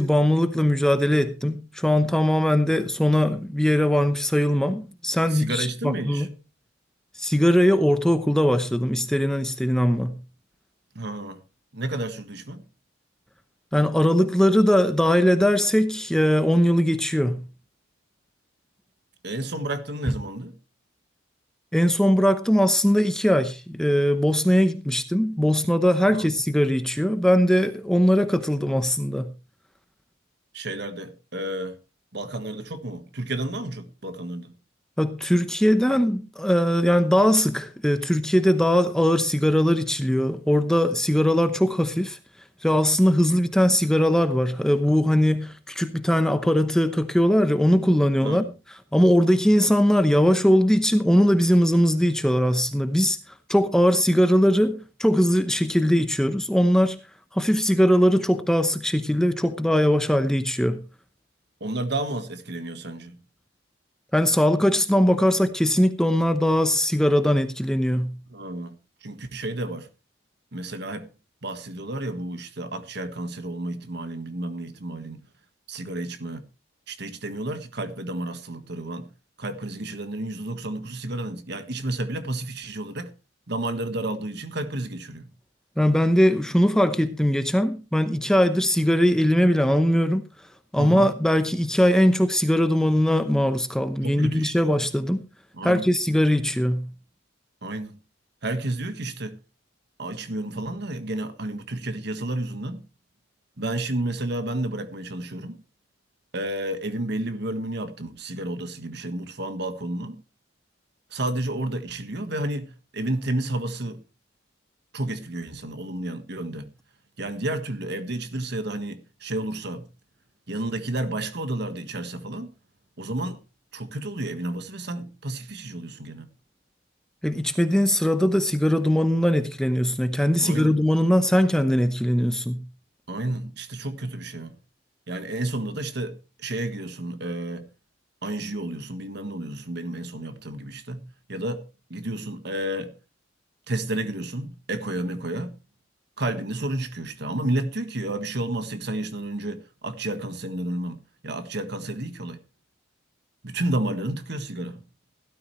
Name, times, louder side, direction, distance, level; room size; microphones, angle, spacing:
voice 1, 0.0-6.3 7.2-10.2 13.7-17.4 21.7-29.3 35.0-42.2 42.6-48.4 48.9-53.2 53.5-57.0 57.3-60.8 64.1-68.1 85.8-90.3 90.7-95.3 95.6-96.9 127.2-132.6, equal, 5° left, 0.8 m, -20 dB
voice 2, 5.3-6.3 10.9-11.4 11.7-12.6 19.2-20.5 26.1-26.3 30.5-31.8 32.1-34.5 48.2-48.5 61.6-63.2 68.3-68.7 69.0-69.9 70.5-71.1 71.4-75.2 75.7-76.5 76.9-79.1 79.4-83.1 83.5-85.3 90.8-91.1 94.0-94.7 95.5-95.9 97.6-98.0 98.4-99.4 100.0-102.8 103.6-105.6 106.3-110.2 111.1-114.0 114.9-116.7 117.2-119.8 120.5-122.5 123.0-123.4 123.7-126.3 130.4-130.8 133.1-134.5 135.1-137.7 138.2-141.0 141.3-141.6 141.9-142.9 143.7-145.5 146.2-151.0 151.2-152.4 153.4-154.8, right 1 dB, 55° right, 1.5 m, -31 dB
16.5 x 12.5 x 3.2 m
head